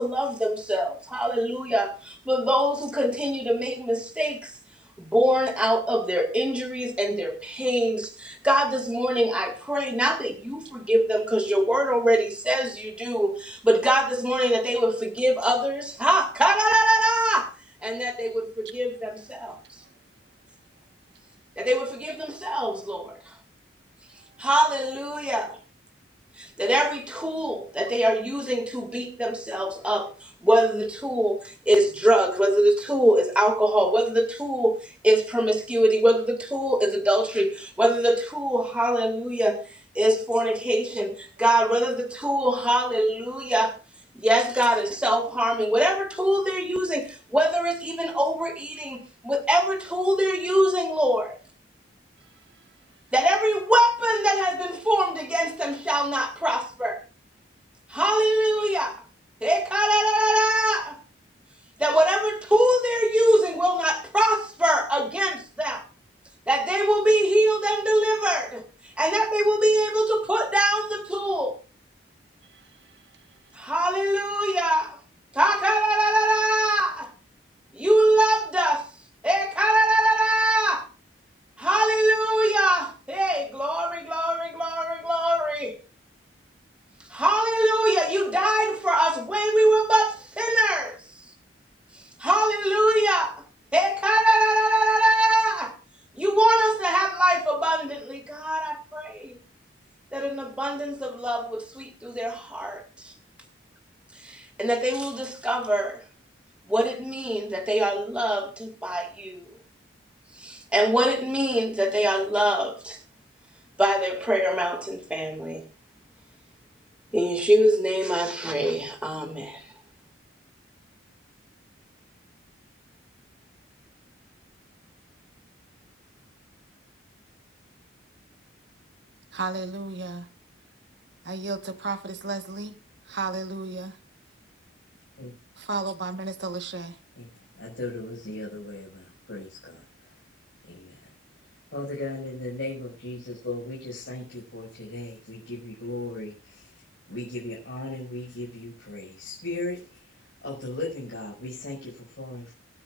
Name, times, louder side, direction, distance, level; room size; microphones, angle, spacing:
voice 1, 0.0-4.5 5.0-17.5 17.8-19.6 21.6-23.3 24.4-25.6 26.4-39.6 40.0-43.8 44.2-51.4 53.1-57.0 57.9-59.0 59.4-61.0 61.8-65.8 66.5-68.7 69.0-71.6 73.6-75.0 75.3-77.1 77.7-78.9 79.2-80.9 81.6-85.8 87.1-91.0 92.2-93.4 93.7-95.8 96.2-99.3 100.1-103.1 104.2-106.0 106.7-109.5 110.4-113.0 113.8-115.6 117.1-119.6, right 1 dB, 5° right, 2.2 m, -23 dB
voice 2, 129.3-130.2 131.3-132.7 133.1-133.9 135.6-136.9, right 3 dB, 70° right, 1.3 m, -32 dB
voice 3, 137.5-139.9 140.7-141.1 141.7-146.7 147.1-150.0 150.4-152.5, left 2 dB, 75° left, 5.8 m, -36 dB
25.5 x 9.5 x 2.5 m
head